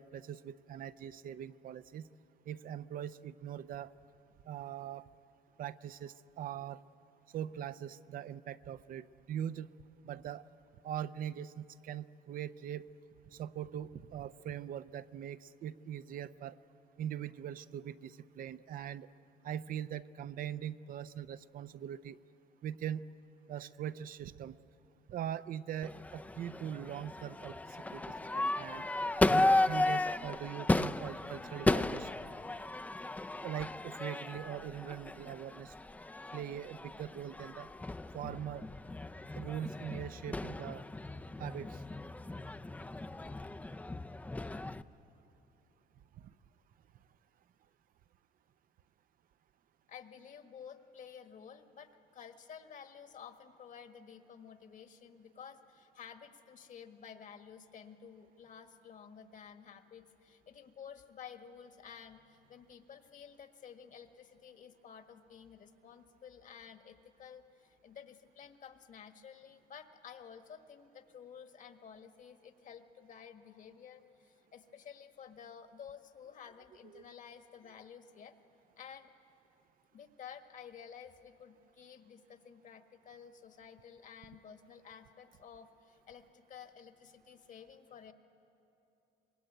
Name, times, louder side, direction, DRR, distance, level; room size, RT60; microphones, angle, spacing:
voice 1, 0.0-2.1 2.5-3.9 4.5-5.0 5.6-6.8 7.3-9.7 10.1-10.4 10.8-12.8 13.3-16.5 17.0-19.1 19.4-22.2 22.6-23.0 23.5-24.6 25.1-28.0 28.4-28.9 29.3-32.1 33.4-35.7 36.3-37.7 38.1-38.7 39.4-40.8 41.4-41.8 76.9-77.0, right 10 dB, 55° right, 13 dB, 0.6 m, -41 dB
Crowd / Fireworks, 25.8-44.8, left 2 dB, 10° left, 0.5 m, -35 dB
voice 2, 49.9-78.3 78.8-79.1 79.9-88.1, left 7 dB, 50° left, 8 dB, 1.6 m, -52 dB
24.5 x 21.0 x 9.3 m, 3.0 s
cardioid pair, 110°, 17 cm